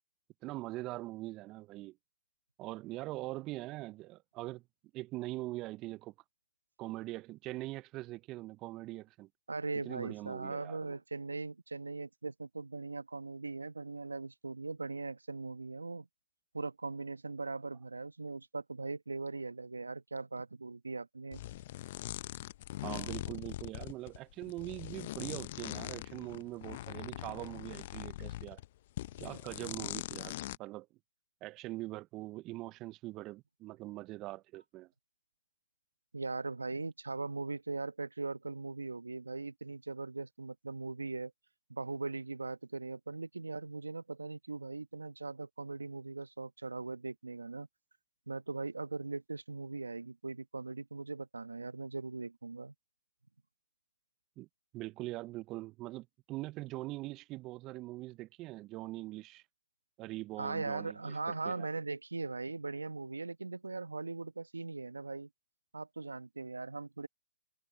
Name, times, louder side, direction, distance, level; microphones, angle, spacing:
voice 1, 0.4-2.0 2.6-4.6 4.9-6.1 6.8-9.3 9.8-11.0 22.8-28.6 29.2-30.9 31.4-34.9 54.4-54.5 54.7-59.4 60.0-61.7, right 18 dB, 25° right, 0.4 m, -42 dB
voice 2, 9.5-16.1 16.5-21.4 36.1-41.3 41.7-47.7 48.3-52.7 60.4-65.3 65.7-67.1, right 3 dB, 90° right, 1.1 m, -40 dB
sound 1, 21.3-28.7 29.0-30.6, left 15 dB, 40° left, 0.5 m, -42 dB
hypercardioid pair, 140°, 0 cm